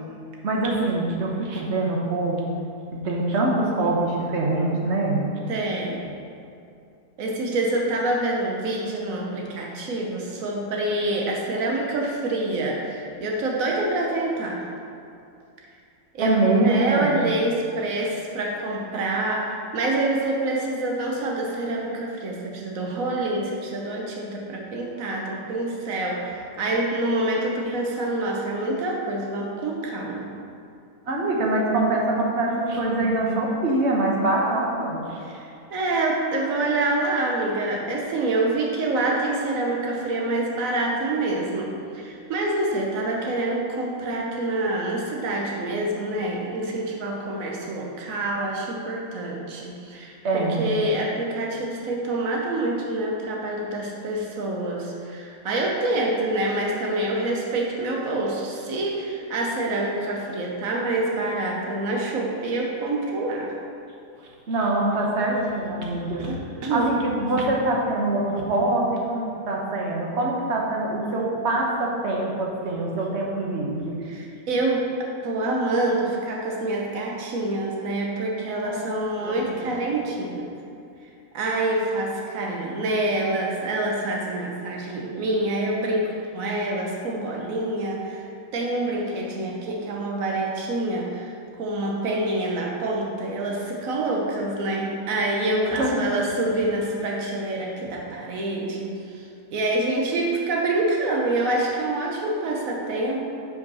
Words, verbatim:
Mas assim, eu fico vendo o povo, tem tantos povos diferentes, né? Tem. Esses dias eu tava vendo um vídeo no aplicativo sobre a cerâmica fria. Eu tô doida pra tentar. Eu até olhei os preços pra comprar, mas aí você precisa não só da cerâmica fria, você precisa de um rolinho, você precisa de uma tinta pra pintar, de um pincel. Aí no momento eu tô pensando, nossa, é muita coisa, vamos com calma. Amiga, mas compensa comprar essas coisas aí na Shopee, é mais barato. É, eu vou olhar lá, amiga. Assim, eu vi que lá tem cerâmica fria mais barata mesmo. Mas assim, eu tava querendo comprar aqui na, na cidade mesmo, né? Incentivar o comércio local, acho importante. É. Porque aplicativos têm tomado muito, né, o trabalho das pessoas. Aí eu tento, né? Mas também eu respeito meu bolso. Se a cerâmica fria tá mais barata na Shopee, eu compro lá. Não, não tá certo, amiga. Amiga, você tá tendo outro hobby? Como que tá sendo? Como que tá sendo o seu passatempo, assim, o seu tempo livre? Eu tô amando ficar com as minhas gatinhas, né? Porque elas são muito carentinhas. Aí eu faço carinho nelas, elas fazem massagem em mim, aí eu brinco com elas, com bolinha. Tem um brinquedinho aqui que é uma varetinha com uma peninha na ponta, elas ficam loucas, né? Aí eu faço elas subir nas prateleiras aqui da parede. E aí a gente fica brincando, e eu acho que é um ótimo passatempo.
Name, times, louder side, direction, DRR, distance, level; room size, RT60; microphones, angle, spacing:
voice 1, 0.4-2.5 3.0-5.2 16.2-17.2 31.1-35.0 50.2-50.7 64.5-66.3 66.7-74.0 78.6-78.8 79.2-79.7 95.6-96.1, right 2 dB, 55° right, -2 dB, 1.4 m, -24 dB
voice 2, 5.5-6.1 7.2-14.6 16.1-16.3 16.6-30.3 35.2-63.5 66.2-66.9 74.0-80.5 81.3-88.2 88.5-99.2 99.5-103.2, right 2 dB, 80° right, -1 dB, 1.4 m, -26 dB
6.7 x 5.3 x 5.5 m, 2.5 s
omnidirectional pair, 1.4 m